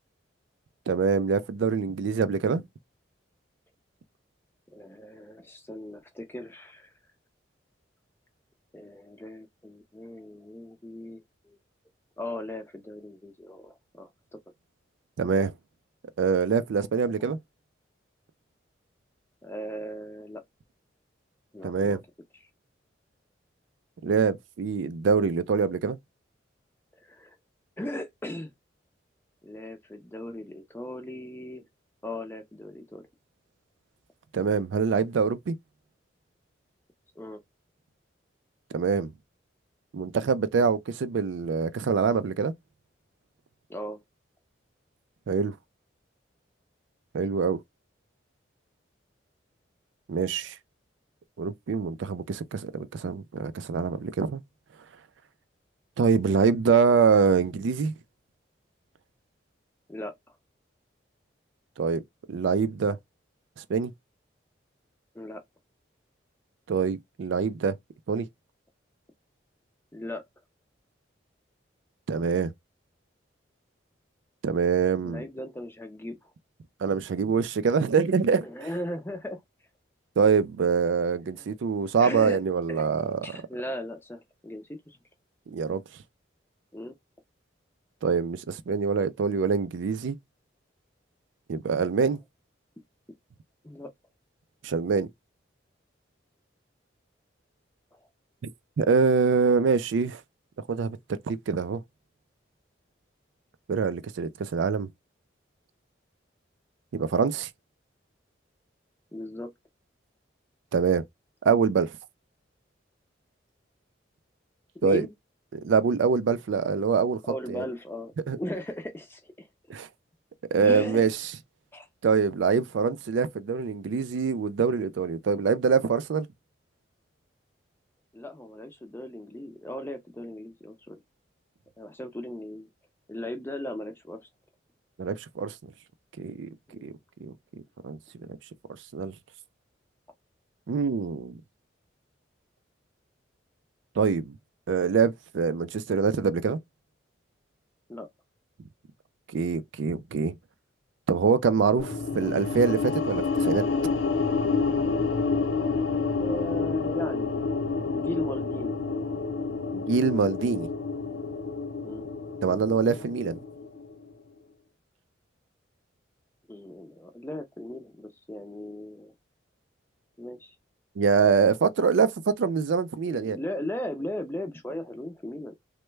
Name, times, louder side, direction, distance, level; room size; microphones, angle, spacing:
voice 1, 0.9-2.6 15.2-15.5 16.2-17.4 21.6-22.0 24.0-26.0 34.3-35.6 38.7-39.1 39.9-42.5 45.3-45.5 47.1-47.6 50.1-50.6 51.4-54.4 56.0-57.9 61.8-62.0 62.3-63.0 63.7-63.9 66.7-67.7 68.1-68.3 72.1-72.5 74.4-75.2 76.8-78.5 80.2-83.2 85.5-85.8 88.0-90.2 91.5-92.2 94.6-95.1 98.8-100.2 100.7-101.0 101.3-101.8 103.7-104.9 106.9-107.5 110.7-111.0 111.4-111.9 114.8-115.1 115.5-117.2 117.5-117.6 118.3-118.4 119.7-119.9 120.5-121.1 122.0-126.3 135.0-135.5 136.2-136.5 136.8-136.9 137.2-137.3 137.8-138.0 138.9-139.1 140.7-141.3 144.0-144.3 144.7-146.6 149.3-150.3 151.1-153.6 159.7-160.7 162.4-163.4 171.0-173.4, right 5 dB, 75° right, 0.4 m, -24 dB
voice 2, 4.7-6.9 8.7-11.6 12.2-14.4 19.4-20.4 21.5-22.0 27.0-27.4 27.8-28.5 29.4-31.7 32.0-33.0 37.2-37.4 43.7-44.0 59.9-60.2 65.1-65.4 69.9-70.2 75.0-76.3 78.4-79.4 81.3-81.5 82.0-82.4 82.7-83.0 83.2-85.0 86.7-86.9 93.6-93.9 97.9-98.0 109.1-109.5 114.8-115.1 117.2-119.5 120.6-121.1 121.7-121.9 128.1-131.0 131.8-132.7 133.1-134.3 136.7-136.8 147.9-148.1 151.8-152.1 156.1-157.4 157.9-158.8 161.8-162.1 166.5-169.1 170.2-170.6 173.1-175.5, left 1 dB, 10° left, 0.5 m, -37 dB
sound 1, 151.8-164.0, left 4 dB, 65° left, 0.7 m, -29 dB
3.1 x 2.2 x 3.1 m
head